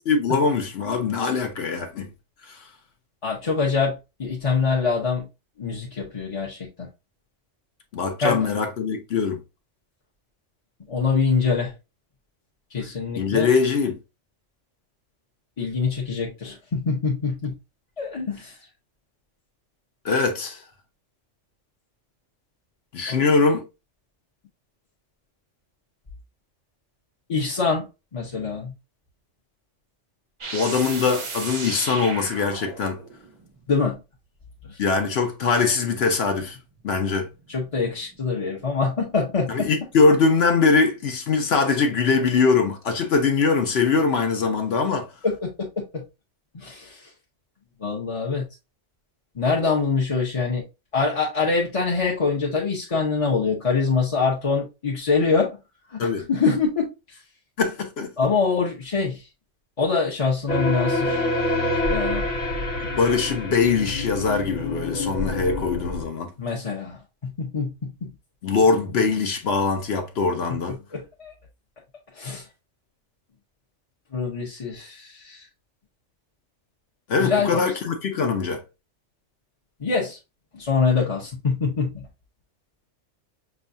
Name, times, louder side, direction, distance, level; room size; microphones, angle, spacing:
voice 1, 0.1-2.1 2.5-2.6 7.9-9.4 13.2-14.0 20.0-20.6 22.9-23.6 30.5-33.0 34.8-36.6 36.8-37.3 39.5-45.1 56.0-56.2 57.6-58.1 63.0-66.3 68.4-70.8 77.1-78.6, left 4 dB, 65° left, 0.9 m, -22 dB
voice 2, 3.2-5.3 5.6-6.9 8.2-8.5 10.9-11.7 12.7-13.5 15.6-17.6 18.0-18.6 23.1-23.2 27.3-27.8 28.1-28.7 33.7-34.0 37.5-39.7 45.2-45.4 45.8-46.0 46.5-47.0 47.8-48.5 49.4-50.6 50.9-55.6 55.9-56.9 58.2-59.2 59.8-61.3 61.9-62.3 66.4-67.0 67.2-67.9 70.5-70.6 70.9-71.3 72.2-72.4 74.1-75.4 77.2-77.6 79.8-80.2 80.5-82.0, left 4 dB, 35° left, 0.7 m, -24 dB
noise sweep, 30.4-33.8 36.5-40.3, right 3 dB, 35° right, 0.5 m, -37 dB
sound 1, 60.5-66.0, left 2 dB, 80° left, 1.1 m, -26 dB
6.0 x 2.3 x 2.5 m
omnidirectional pair, 1.2 m